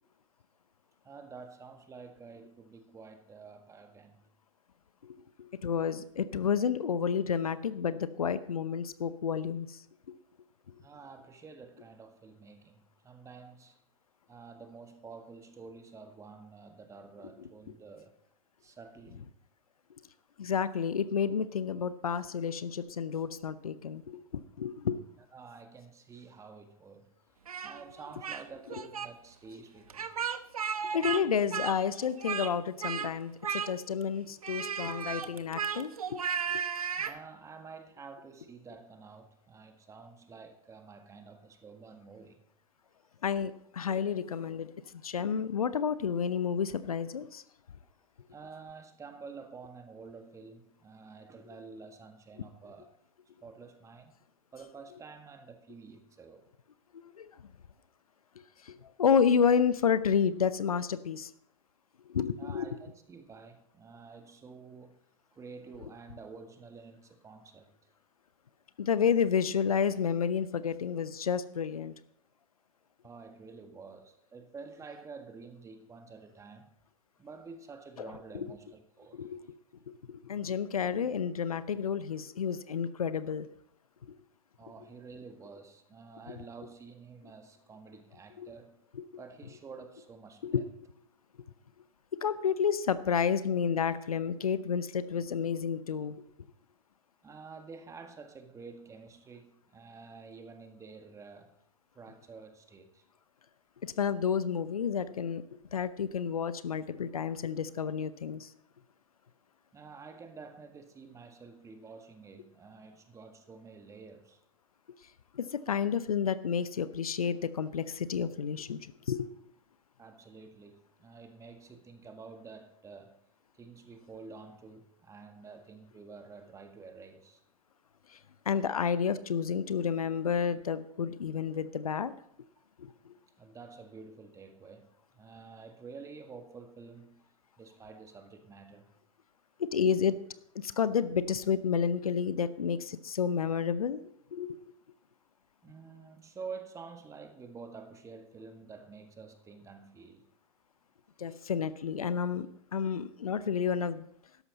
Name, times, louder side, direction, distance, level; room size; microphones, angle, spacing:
voice 1, 1.0-4.2 10.8-13.8 14.3-18.1 18.6-19.3 25.3-27.1 27.6-30.1 36.9-42.4 48.3-52.9 53.4-54.1 54.5-56.4 62.4-65.0 65.3-67.7 73.0-76.7 77.2-79.3 84.6-88.8 89.2-90.6 97.2-101.6 101.9-103.0 109.7-114.4 120.0-123.2 123.5-127.4 133.4-137.2 137.6-138.9 145.6-150.2 151.3-151.5, right 4 dB, 15° right, 1.7 m, -49 dB
voice 2, 5.0-9.8 20.4-25.0 30.9-36.2 36.5-36.6 43.2-44.7 45.0-47.4 56.9-57.3 58.6-61.3 62.1-62.7 68.8-71.9 78.0-78.1 78.3-78.5 79.1-79.4 79.9-83.5 88.4-88.5 88.9-89.0 90.4-90.6 92.2-96.2 103.8-105.4 105.7-108.5 115.3-119.3 128.1-128.2 128.5-132.1 132.8-133.1 139.6-140.2 140.5-144.0 144.3-144.6 151.2-154.1, left 7 dB, 75° left, 0.7 m, -30 dB
Speech, 27.5-28.4 28.7-29.1 29.9-31.2 31.5-32.5 32.8-33.1 33.4-34.0 34.4-37.2, right 7 dB, 75° right, 0.9 m, -34 dB
13.0 x 11.0 x 4.1 m
figure-of-eight pair, 100°, 19 cm